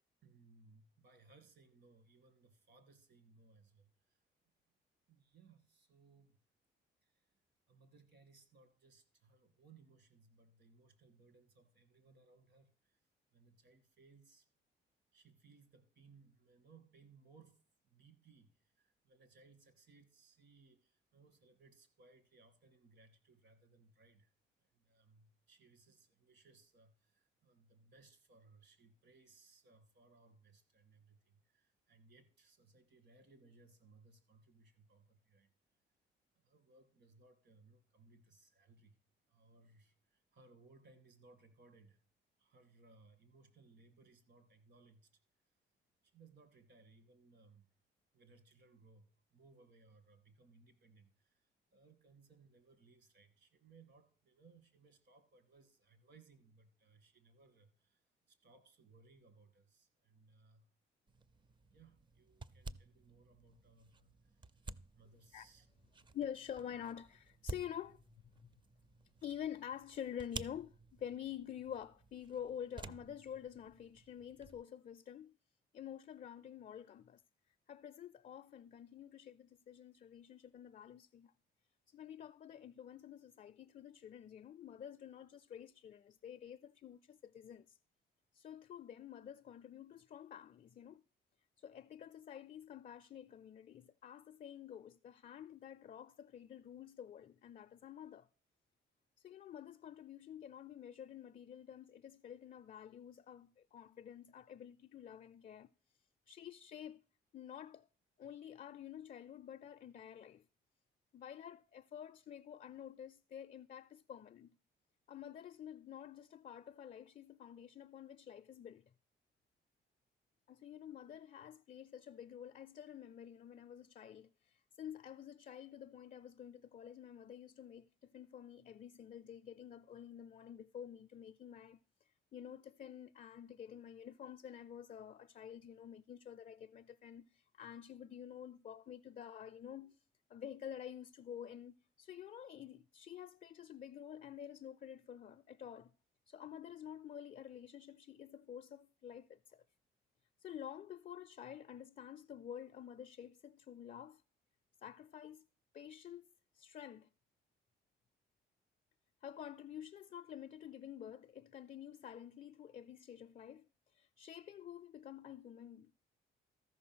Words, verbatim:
Mm, by her saying no, even the father saying no as well. Yeah, so a mother carries not just her own emotions but the emotional burdens of everyone around her. When a child fails, she feels the pain, you know, pain more f- deeply. When a child succeeds, she, you know, celebrates quietly, often in gratitude rather than pride. And um, she wishes wishes uh, uh, the best for her. She prays uh, for our best and everything. And yet, society rarely measures a mother's contribution properly, right? Her work does not uh, you know come with a salary, or her overtime is not recorded, her uh, emotional labor is not acknowledged. She does not retire even um, when her children grow, move away, or uh, become independent. Her concern never leaves, right? She may not, you know, she may stop advise, advising, but uh, she never uh, stops worrying about us. And uh, yeah, you can tell me more about our mothers. Yeah, sure, why not? So, you know, even as children, you know, when we grew up, we grow older, a mother's role does not fade. She remains a source of wisdom, emotional grounding, moral compass. Her presence often continue to shape the decisions, relationship, and the values we have. So when we talk about the influence of the society through the children, you know, mothers do not just raise children, they raise the future citizens. So through them, mothers contribute to strong families, you know. So ethical societies, compassionate communities. As the saying goes, the hand that rocks the cradle rules the world, and that is our mother. So, you know, mother's contribution cannot be measured in material terms. It is felt in our values, our confidence, our ability to love and care. She shaped not only our, you know, childhood, but our entire life. While her efforts may go unnoticed, their impact is permanent. A mother is n- not just a part of our life, she is the foundation upon which life is built. And so, you know, mother has played such a big role. I still remember, you know, when I was a child, since I was a child to the point I was going to the college, my mother used to make tiffin for me every single day, getting up early in the morning before me to making my, you know, tiffin and getting my uniforms when I was a, a child, you know, making sure that I get my tiffin. And she would, you know, walk me to the, you know, vehicle that I used to go in. So, you know, it- she has played such a big role and there is no credit for her at all. So, a mother is not merely a relationship, she is the force of life itself. So long before a child understands the world, a mother shapes it through love, sacrifice, patience, strength. Her contribution is not limited to giving birth, it continues silently through every stage of life, shaping who we become a human.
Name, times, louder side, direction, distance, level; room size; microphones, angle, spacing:
voice 1, 0.2-4.2 5.1-6.4 7.0-7.3 7.7-13.0 13.3-14.5 15.1-24.3 24.6-35.5 36.4-39.0 39.3-42.0 42.4-45.2 46.0-47.7 48.1-60.7 61.7-65.7, right 3 dB, 60° right, 2.3 m, -65 dB
sound 1, 61.1-74.6, right 3 dB, 25° right, 0.5 m, -53 dB
voice 2, 66.1-68.0 69.2-75.3 75.7-77.2 77.7-81.3 81.9-87.8 88.3-91.0 91.6-98.3 99.2-105.7 106.3-107.0 107.3-107.9 108.2-110.5 111.1-114.6 115.1-118.8 120.5-140.0 140.3-145.9 146.3-149.6 150.4-154.2 154.8-155.4 155.7-156.3 156.5-157.1 159.2-165.9, left 9 dB, 40° left, 0.4 m, -49 dB
13.5 x 5.4 x 6.2 m
cardioid pair, 90°, 20 cm